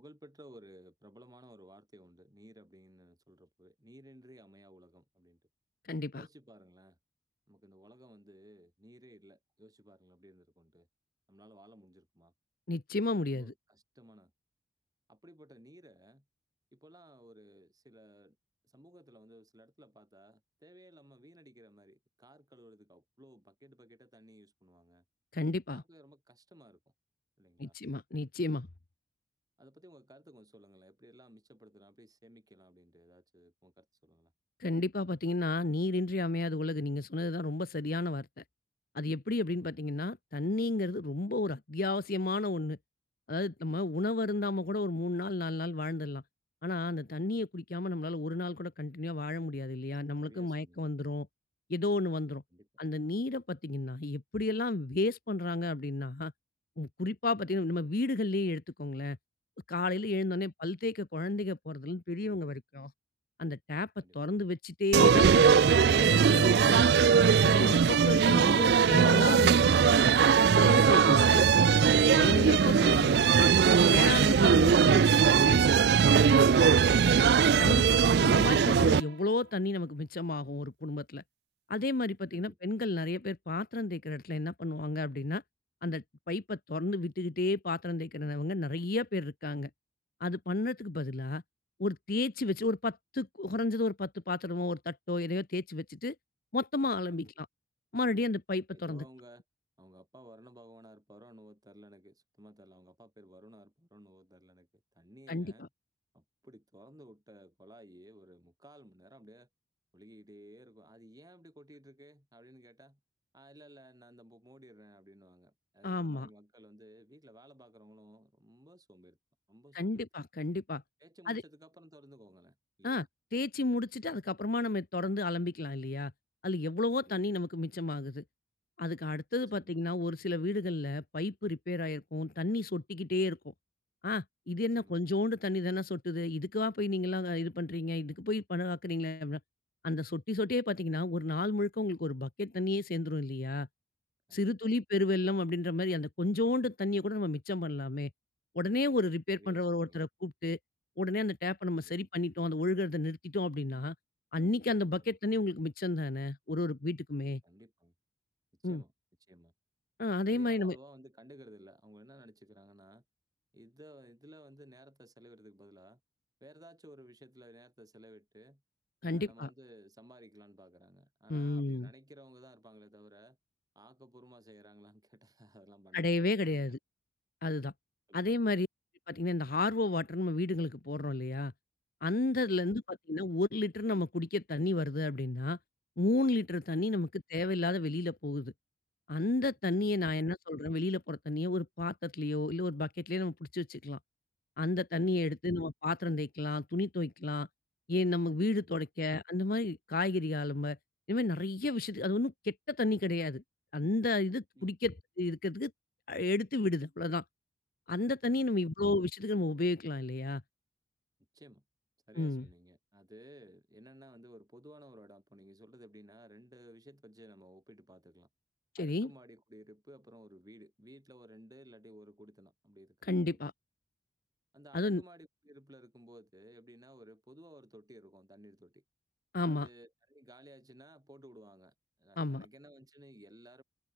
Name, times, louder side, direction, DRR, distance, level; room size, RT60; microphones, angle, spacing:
voice 1, 0.0-5.4 6.1-7.0 7.5-10.9 11.3-12.3 13.3-14.3 15.1-16.2 16.7-18.4 18.7-25.0 25.5-26.8 27.4-27.8 29.6-34.3 39.6-39.8 44.2-44.4 50.1-50.9 52.5-52.7 60.3-60.5 64.0-64.2 82.3-82.6 97.1-97.3 98.7-99.4 99.8-105.7 106.1-109.5 109.9-113.0 113.3-119.2 119.5-120.1 121.0-123.1 127.1-127.2 129.5-129.8 134.8-135.1 144.3-144.7 149.3-150.0 151.8-152.1 155.0-155.2 157.4-157.9 158.6-158.9 159.3-159.5 160.3-163.0 163.5-166.0 166.4-168.6 169.0-173.4 173.8-176.6 178.1-178.4 182.4-182.8 186.7-186.8 189.8-190.2 195.0-195.4 198.7-198.8 204.6-204.7 208.3-208.5 211.3-211.6 212.1-218.3 218.8-223.5 224.5-228.8 229.4-233.6, right 1 dB, 20° right, 5.2 m, -57 dB
voice 2, 5.9-6.3 12.7-13.5 25.3-25.8 27.6-28.7 34.6-38.4 38.9-42.8 43.3-46.2 46.6-51.3 51.7-52.4 52.8-56.3 56.8-59.2 59.7-62.9 63.4-66.8 67.4-69.9 70.5-71.4 72.1-73.5 73.9-75.6 77.6-81.2 81.7-85.4 85.8-89.7 90.2-91.4 91.8-96.1 96.5-97.5 97.9-99.0 105.3-105.5 115.8-116.3 119.7-120.8 121.3-121.4 122.8-123.1 123.3-126.1 126.4-128.2 128.8-133.4 134.0-139.4 139.8-143.7 144.3-148.1 148.5-150.6 151.0-153.9 154.3-157.4 158.6-158.8 160.0-160.8 169.0-169.5 171.3-171.9 175.9-176.8 177.4-177.7 178.1-178.7 179.1-181.5 182.0-185.6 186.0-188.5 189.1-194.0 194.6-197.5 197.9-200.8 201.1-203.4 203.7-205.7 206.1-207.2 207.9-210.4 212.2-212.5 218.7-219.1 223.1-223.5 224.7-225.0 229.3-229.7 232.2-232.5, left 2 dB, 50° left, 0.9 m, -32 dB
sound 1, 64.9-79.0, right 6 dB, 55° right, 0.3 m, -21 dB
open air
head